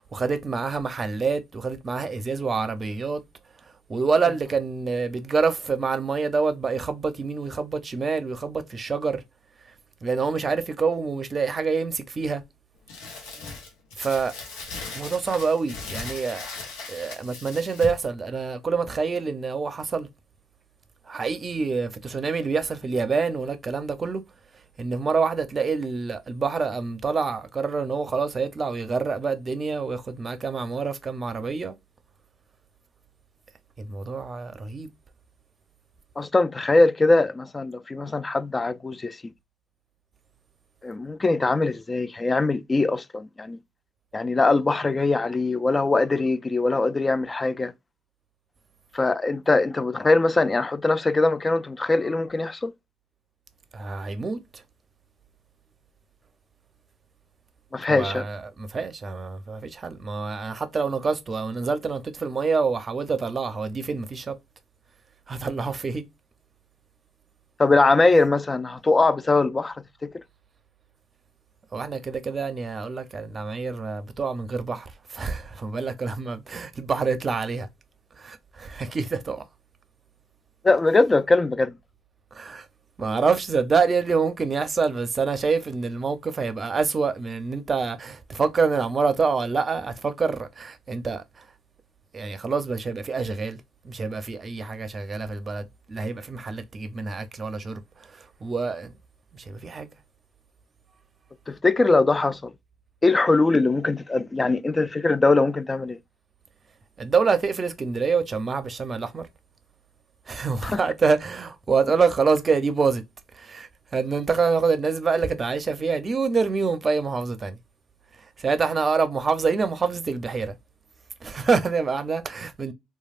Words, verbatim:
وخدت معاها محلات وخدت معاها ازاز وعربيات، والولد اللي كان بيتجرف مع الميه دوت بقى يخبط يمين ويخبط شمال ويخبط في الشجر لان هو مش عارف يقاوم ومش لاقي حاجه يمسك فيها. فموضوع صعب قوي يعني، ما اتمناش ان ده يحصل. انا كل ما اتخيل ان هو حصل حقيقي في التسونامي اللي بيحصل في اليابان ولا الكلام ده كله، ان في مره واحده تلاقي البحر قام طلع قرر ان هو خلاص هيطلع ويغرق بقى الدنيا وياخد معاه كام عماره في كام عربيه. الموضوع رهيب اصلا. تخيل كده مثلا لو في مثلا حد عجوز يا سيدي، ممكن يتعامل ازاي؟ هيعمل ايه اصلا يعني؟ يعني لا البحر جاي عليه ولا هو قادر يجري ولا هو قادر يعمل حاجه. فانت انت متخيل مثلا، يعني حط نفسك كده مكانه، انت متخيل ايه اللي ممكن يحصل؟ آه، هيموت. ما فيهاش ها؟ ما فيهاش ما فيش حل. ما انا حتى لو نقصته او نزلت انا نطيت في الميه وحاولت اطلعه، هوديه فين؟ مفيش شط، هطلعه فين؟ طب العماير مثلا هتقع بسبب البحر تفتكر؟ هو احنا كده كده يعني هقول لك العماير بتقع من غير بحر فما بالك لما البحر يطلع عليها اكيد هتقع. لا بجد بتكلم بجد. ما اعرفش صدقني ايه اللي ممكن يحصل، بس انا شايف ان الموقف هيبقى اسوأ من ان انت تفكر ان العمارة هتقع ولا لا. هتفكر انت يعني خلاص مش هيبقى في اشغال، مش هيبقى في اي حاجة شغالة في البلد، لا هيبقى في محلات تجيب منها اكل ولا شرب، ومش هيبقى في حاجة. طب تفتكر لو ده حصل ايه الحلول اللي ممكن تتقدم؟ يعني انت تفتكر الدولة ممكن تعمل ايه؟ الدولة هتقفل اسكندرية وتشمعها بالشمع الاحمر وهت- وهتقول لك خلاص كده دي باظت، هننتقل ناخد الناس بقى اللي كانت عايشة فيها دي ونرميهم في اي محافظة تانية. ساعتها احنا اقرب محافظة لينا محافظة البحيرة هنبقى احنا من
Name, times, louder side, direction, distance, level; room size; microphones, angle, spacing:
voice 1, 0.0-3.2 3.9-9.2 10.0-12.4 14.0-14.3 14.9-16.5 16.9-20.1 21.1-24.2 24.8-31.8 33.8-34.9 53.7-54.4 57.9-64.4 65.3-66.0 71.7-77.7 78.2-79.4 82.3-82.7 83.0-91.4 92.1-97.8 98.1-98.9 99.3-99.9 107.0-109.3 110.3-113.0 113.3-117.6 118.4-120.6 121.2-122.7, right 5 dB, 40° right, 0.6 m, -26 dB
Crumpling crinkling, 12.9-18.1, left 3 dB, 80° left, 0.8 m, -38 dB
voice 2, 36.2-39.2 40.8-43.6 44.1-47.7 48.9-52.7 57.7-58.3 67.6-69.8 70.0-70.1 80.6-81.7 101.5-102.5 103.0-106.0 110.6-110.8, left 3 dB, 25° left, 0.3 m, -21 dB
3.1 x 2.3 x 2.4 m
hypercardioid pair, 55°, 0 cm